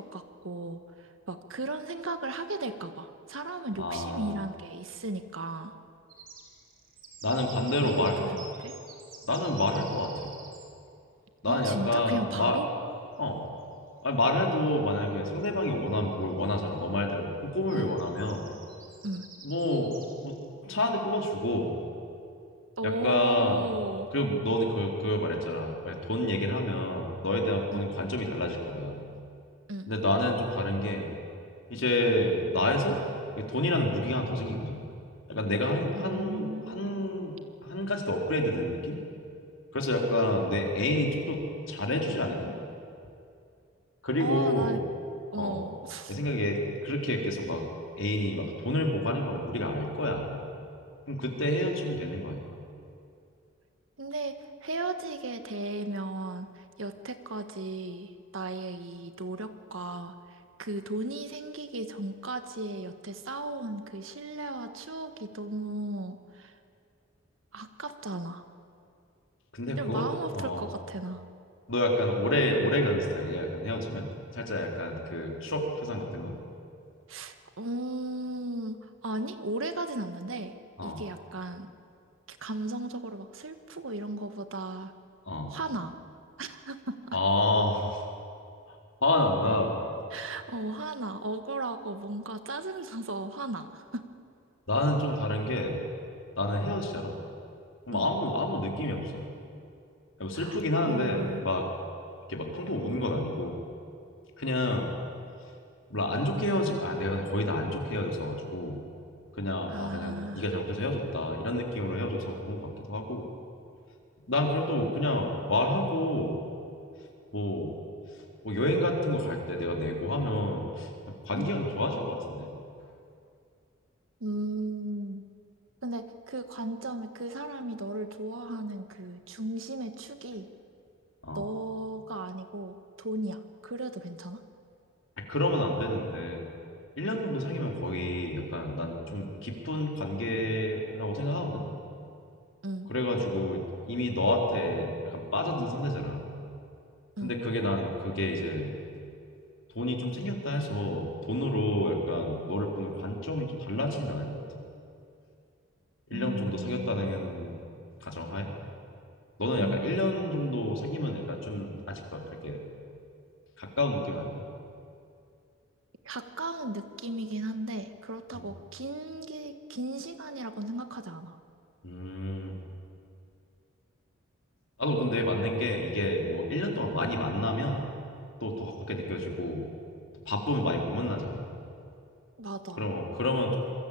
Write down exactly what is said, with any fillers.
것 같고 막 그런 생각을 하게 될까 봐. 사람은 욕심이란 게 있으니까. 나는 반대로 말 나는 말할 것 같아. 나는 진짜 약간 그냥 바로? 말, 어, 아니 말해도 만약에 상대방이 원하면 뭘 원하잖아. 너 말대로 꿈을 원하면 응. 뭐, 뭐 차 한 대 뽑아주고 약간 오. 그리고 너는 그, 그걸 말했잖아. 돈 얘기를 하면 너에 대한 보는 관점이 달라질 거야. 응. 근데 나는 좀 다른 게 이제 나에서 돈이라는 무기가 하나 더 생긴 거야. 약간 내가 한, 한, 한, 한 가지 더 업그레이드 되는 느낌? 그래서 약간 내 애인이 좀 더 잘해주지 않을까? 그리고 아, 난, 어, 어, 내 생각에 그렇게 계속 막 애인이 막 돈을 보관하는 건 우리가 알 거야. 그럼 그때 헤어지면 되는 거 아니야? 근데 헤어지게 되면 여태까지 나의 이 노력과 그 돈이 생기기 전까지의 여태 쌓아온 그 신뢰와 추억이 너무 아깝잖아. 근데 좀 마음 그거 아플 것 어, 같아, 나. 너 약간 오래 오래 가는 스타일이야. 약간 헤어지면 살짝 약간 그 추억 회상 같은 거. 음, 아니, 오래 가진 않는데, 이게 어, 약간 감성적으로 막 슬프고 이런 거보다 어, 화나. 아, 화나구나. 어, 화나. 억울하고 뭔가 짜증나서 화나. 나는 좀 다른 게 나는 헤어지잖아. 그럼 응. 아무 아무 느낌이 없어. 뭐 슬프긴 하는데 오, 막 이렇게 막 펑펑 우는 건 아니고 그냥 몰라 안 좋게 헤어진 거 아니야. 내가 거의 다 안 좋게 헤어졌어가지고 그냥 아 그냥 네가 아, 잘못해서 헤어졌다 이런 느낌으로 헤어져서 그런 것 같기도 하고 난 그래도 그냥 말하고 뭐, 뭐 여행 같은 거 갈 때 내가 내고 하면 관계가 좋아질 것 같은데. 음. 근데 그 관점에 그 사람이 너를 좋아하는 그 중심의 축이 어. 너가 아니고 돈이야. 그래도 괜찮아? 아니, 그러면 안 되는데 일 년 정도 사귀면 거의 약간 난 좀 깊은 관계라고 생각하거든. 응, 그래가지고 이미 너한테 약간 빠져든 상태잖아. 응, 근데 그게 난 그게 이제 돈이 좀 생겼다 해서 돈으로 약간 너를 보는 관점이 좀 달라지는 않을 것 같아. 일 년 정도 사귀었다는 가정하에 너는 약간 일 년 정도 사귀면 약간 좀 아직 막 이렇게 가까운 느낌 아니야? 가까운 느낌이긴 한데 그렇다고 긴, 게, 긴 시간이라고는 생각하지 않아. 음, 나도 근데 맞는 게 이게 뭐 일 년 동안 많이 만나면 또 더 가깝게 느껴지고 또 바쁘면 많이 못 만나잖아. 맞아. 그럼 그러면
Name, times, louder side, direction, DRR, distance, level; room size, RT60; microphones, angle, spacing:
voice 1, 0.0-5.8 7.8-8.8 11.5-12.7 17.7-17.8 19.0-19.3 22.8-24.1 27.7-27.8 29.7-29.9 35.9-37.1 40.2-40.6 44.2-44.8 45.3-46.2 54.0-66.5 67.5-68.4 69.7-71.2 77.1-80.5 80.8-81.7 82.3-84.9 85.5-86.0 86.4-87.2 90.1-94.0 97.9-98.1 100.3-101.4 109.7-110.5 121.3-121.5 124.2-125.3 125.8-130.5 131.3-134.4 142.6-142.9 147.2-147.3 156.1-157.1 159.6-160.2 166.0-171.4 182.4-182.8, right 2 dB, 80° right, 9 dB, 1.7 m, -36 dB
voice 2, 3.8-4.4 7.2-8.2 9.3-10.3 11.4-12.6 13.2-13.4 14.0-18.4 19.4-19.9 20.2-20.4 20.6-21.7 23.0-23.6 24.1-29.0 29.9-31.1 31.7-33.0 33.4-34.8 35.3-39.0 39.7-42.5 44.0-44.8 45.4-45.6 46.1-47.7 48.0-50.4 51.1-52.4 69.5-70.6 71.7-76.4 80.8-81.0 85.3-85.5 87.1-88.0 89.0-89.7 94.7-95.8 96.4-97.1 97.9-99.3 100.2-101.7 102.3-103.5 104.4-104.9 105.9-108.8 109.4-113.3 114.3-116.4 117.3-117.7 118.4-122.5 131.2-131.5 135.2-136.4 137.0-141.7 142.9-146.3 147.2-148.8 149.7-154.4 156.1-157.6 158.0-158.5 159.4-162.6 163.6-164.4 168.3-168.5 171.8-172.6 174.8-177.9 178.4-179.7 180.3-181.4 182.8-183.6, left 1 dB, 75° left, 1 dB, 4.3 m, -29 dB
sound 1, 6.1-10.7 13.1-13.2 13.6-13.7 15.0-15.1 15.4-15.9 16.4-16.6 17.7-20.4, right 5 dB, 45° right, 4.2 m, -49 dB
26.5 x 24.0 x 8.8 m, 2.4 s
head